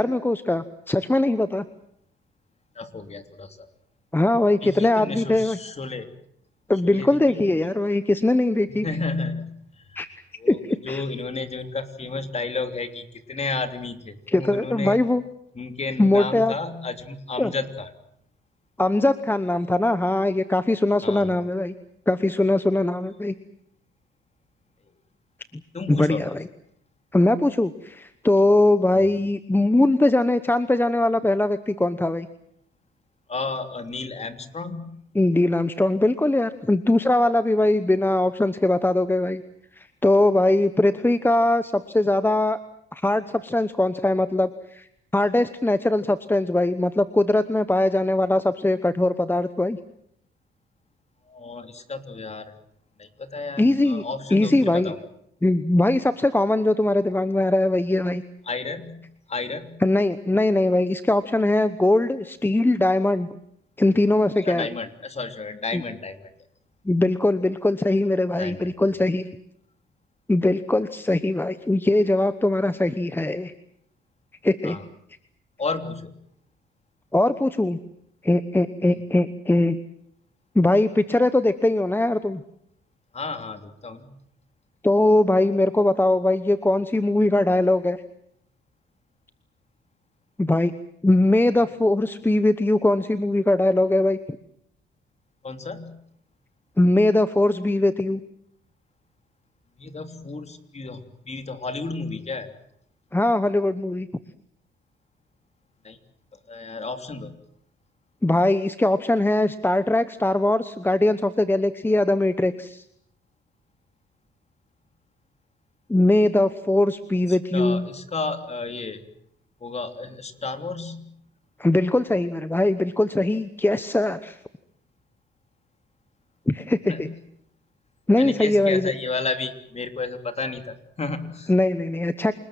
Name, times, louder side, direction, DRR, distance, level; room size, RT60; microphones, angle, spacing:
voice 1, 0.0-1.6 4.1-5.6 6.7-8.9 10.0-10.1 10.5-11.0 14.3-15.2 16.0-16.5 17.4-17.5 18.8-21.7 22.1-23.3 25.9-26.4 27.1-32.3 35.1-39.4 39.8-42.6 42.9-44.9 45.1-49.8 53.6-54.0 54.3-54.9 55.4-58.2 59.8-63.3 63.8-64.7 65.7-65.8 66.8-69.3 70.3-73.5 74.4-74.8 77.1-77.8 78.2-79.8 80.5-82.4 84.8-88.0 90.4-90.7 91.0-94.2 96.8-98.2 103.1-104.1 108.2-112.8 115.9-117.9 121.6-124.4 126.5-127.1 128.1-128.9 131.5-132.3, left 1 dB, 10° left, 12 dB, 1.0 m, -21 dB
voice 2, 2.7-3.7 4.6-6.1 6.8-7.4 8.7-10.0 10.4-15.0 15.5-17.9 21.0-21.3 25.7-26.3 28.9-29.0 33.3-34.9 51.3-52.5 53.0-55.0 58.5-59.0 59.3-59.8 64.4-66.3 68.4-68.7 74.6-74.9 75.6-76.1 78.9-79.0 83.1-84.2 95.4-95.9 99.8-102.5 105.8-106.0 106.5-107.3 117.3-119.0 119.6-121.1 126.9-127.1 128.2-131.5, left 3 dB, 35° left, 8 dB, 3.1 m, -32 dB
28.0 x 20.0 x 7.6 m, 0.71 s
cardioid pair, 90°, 20 cm